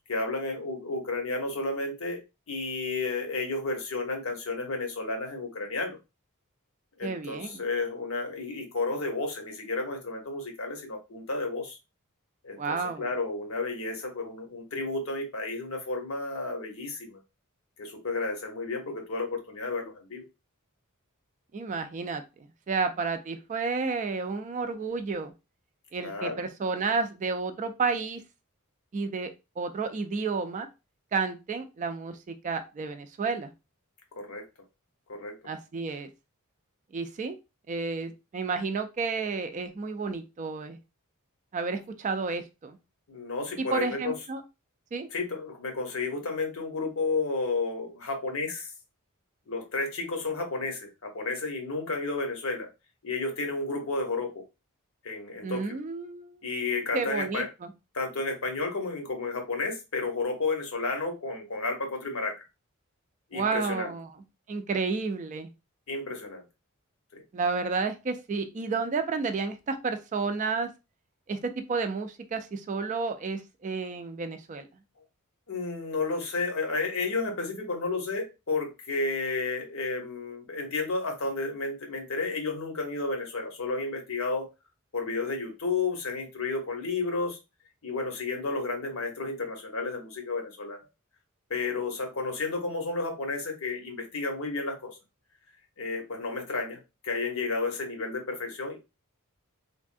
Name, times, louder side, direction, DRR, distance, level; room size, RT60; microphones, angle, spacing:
voice 1, 0.0-2.2 2.5-6.0 7.0-11.8 12.4-17.2 17.8-20.2 26.0-26.4 34.2-34.4 35.1-35.4 43.1-44.1 45.1-48.7 49.5-52.7 53.0-54.4 55.0-55.8 56.4-57.5 57.9-62.5 63.3-63.9 65.9-66.4 67.1-67.2 75.5-84.4 84.9-87.4 87.8-90.8 91.5-94.9 95.8-96.8 97.0-98.8, left 3 dB, 65° left, 3 dB, 0.9 m, -32 dB
voice 2, 7.0-7.6 12.6-13.0 21.5-25.3 25.9-28.2 28.9-30.7 31.1-33.5 35.4-36.1 36.9-37.4 37.7-40.8 41.5-42.8 43.6-44.4 44.9-45.1 55.4-56.4 56.9-57.7 63.3-64.1 64.5-65.5 67.3-70.7 71.3-74.7, right 4 dB, 35° right, 7 dB, 0.3 m, -31 dB
3.4 x 2.3 x 2.5 m, 0.27 s
head